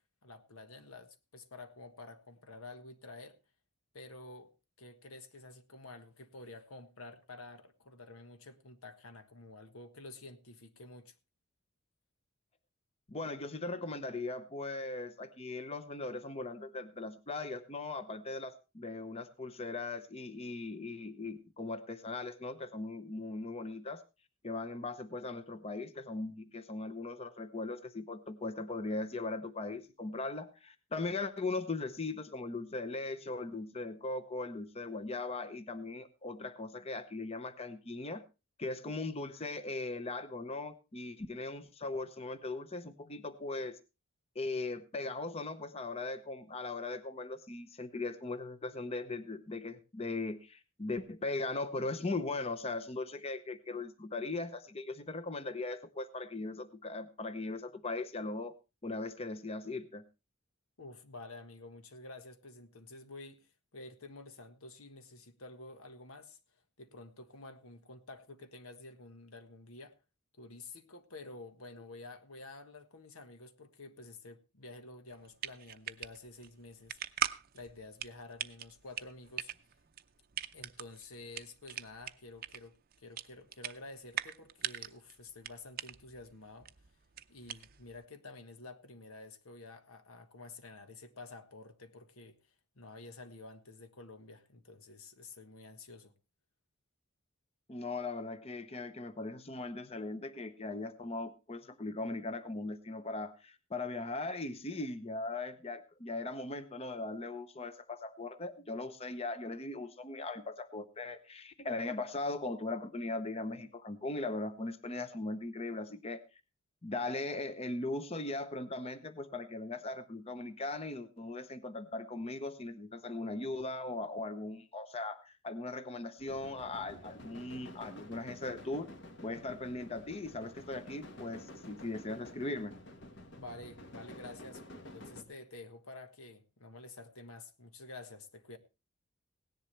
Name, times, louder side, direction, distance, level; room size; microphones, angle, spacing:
voice 1, 0.2-3.4 3.9-4.5 4.8-11.1 60.8-66.4 66.8-70.0 70.4-77.3 77.5-79.5 80.5-86.7 87.3-92.4 92.7-96.1 133.4-138.6, left 2 dB, 85° left, 1.5 m, -50 dB
voice 2, 13.1-24.0 24.4-38.2 38.6-43.8 44.3-58.5 58.8-60.0 97.7-116.2 116.8-128.9 129.2-132.7, left 2 dB, 30° left, 0.8 m, -39 dB
sound 1, 75.1-88.0, right 10 dB, 45° right, 0.6 m, -42 dB
sound 2, 126.2-135.2, left 1 dB, 55° left, 1.6 m, -50 dB
17.0 x 10.5 x 3.3 m
head